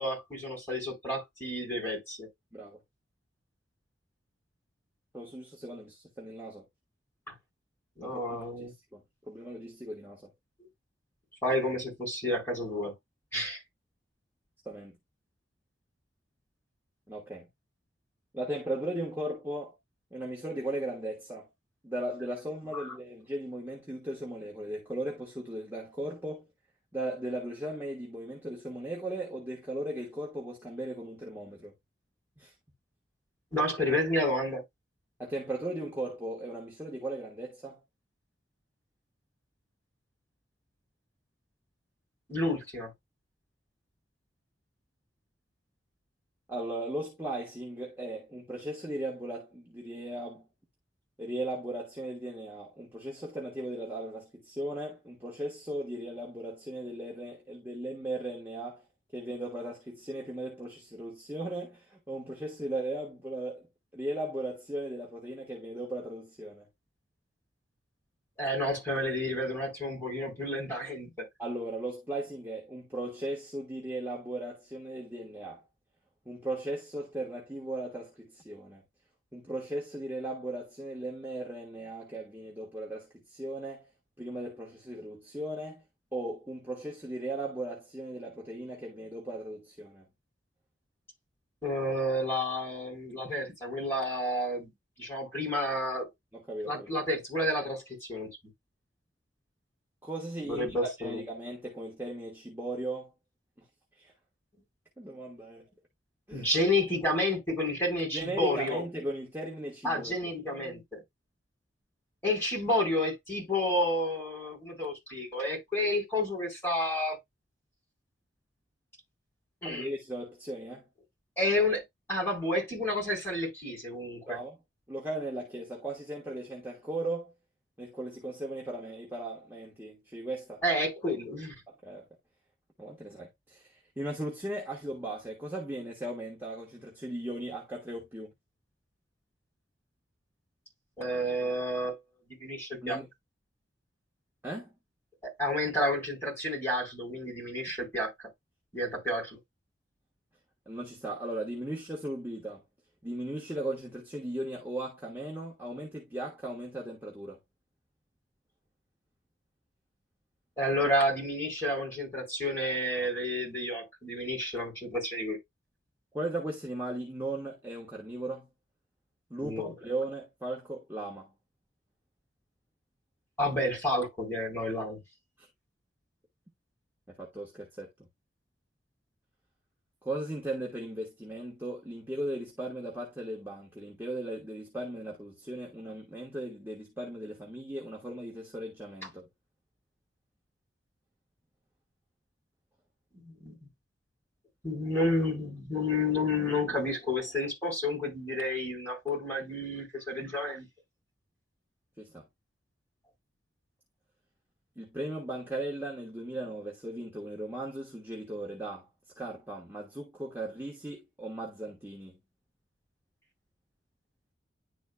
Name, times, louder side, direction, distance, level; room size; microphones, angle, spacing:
voice 1, 0.0-2.3 7.3-7.4 8.0-8.7 11.4-12.9 13.3-13.6 33.5-34.6 42.3-42.9 68.4-71.2 91.6-94.7 95.0-96.1 96.6-97.8 98.1-98.3 100.4-101.2 106.3-108.8 109.8-111.0 112.2-117.2 119.6-119.9 121.4-121.8 122.1-124.4 130.6-131.5 141.0-142.0 142.4-143.0 145.2-148.1 148.7-149.4 160.6-165.4 169.4-169.7 173.4-175.0 193.2-193.5 194.6-200.7, left 1 dB, 15° left, 4.4 m, -30 dB
voice 2, 5.1-6.6 8.0-8.2 8.6-10.3 14.6-15.0 17.1-17.5 18.3-19.8 20.1-21.5 21.8-26.4 26.9-31.7 32.4-32.5 35.2-37.8 46.5-50.5 51.2-58.8 59.1-63.7 63.9-66.7 71.4-75.6 76.2-78.8 79.3-83.8 84.2-85.8 86.1-90.1 96.3-96.9 100.0-103.1 104.0-104.1 105.0-105.7 106.3-106.5 108.1-110.1 119.6-120.8 124.3-124.6 124.9-127.3 127.8-130.6 131.7-132.1 132.8-138.3 142.8-143.1 144.4-144.7 150.7-152.6 153.0-157.4 163.0-163.1 166.1-168.5 169.3-171.3 175.4-175.5 177.1-177.9 180.0-189.3 202.0-202.3 204.8-208.9 209.2-212.2, right 1 dB, 10° right, 1.4 m, -37 dB
11.0 x 4.0 x 2.3 m
head